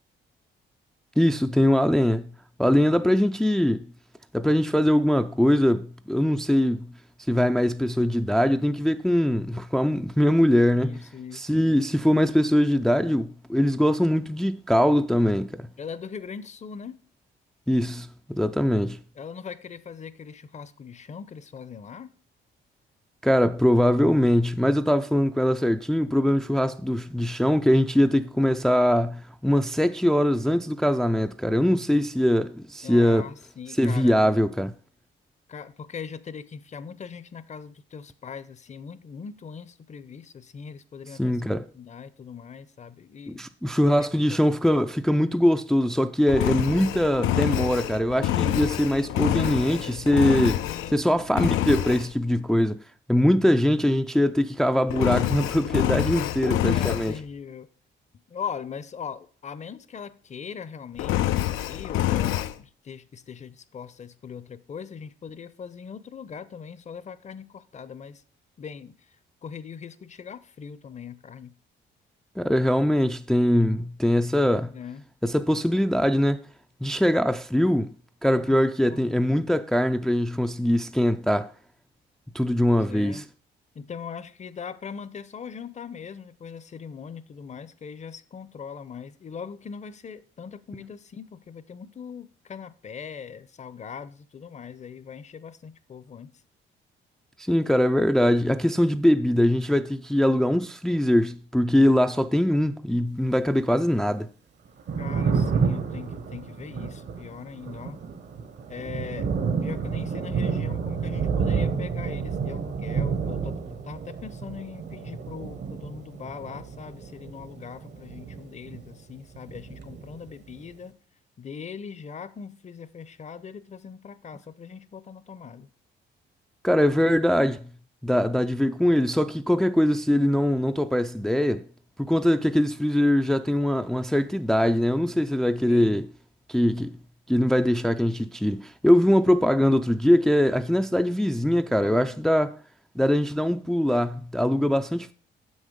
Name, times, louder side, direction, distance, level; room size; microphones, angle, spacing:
voice 1, 1.2-2.3 2.6-3.9 4.3-6.9 7.3-11.0 11.3-15.7 17.7-19.0 23.2-33.3 33.8-34.7 41.2-41.6 43.3-52.8 53.1-57.1 72.4-74.7 75.2-76.4 76.8-77.9 78.2-81.5 82.3-83.2 97.4-104.3 126.6-127.7 128.0-131.7 132.0-136.1 136.5-136.9 137.3-142.5 143.0-145.1, equal, ahead, 0.4 m, -22 dB
voice 2, 10.7-11.8 15.8-17.0 19.2-22.1 32.8-34.2 35.5-41.4 41.7-43.4 43.9-44.4 50.6-51.0 56.2-56.4 56.7-57.7 58.3-68.2 68.6-69.2 69.4-71.5 74.7-75.0 78.3-78.6 78.9-79.1 82.7-83.2 83.7-96.3 105.0-108.0 108.7-109.3 109.6-121.0 121.4-125.7 135.7-136.0 141.8-142.2, left 6 dB, 35° left, 0.7 m, -40 dB
Engine, 46.3-51.0 51.3-52.1 54.9-57.2 61.0-62.5, left 13 dB, 85° left, 0.5 m, -26 dB
Thunder, 104.7-119.1 119.4-120.6, right 5 dB, 60° right, 1.2 m, -30 dB
7.2 x 6.4 x 5.2 m
cardioid pair, 90°, 20 cm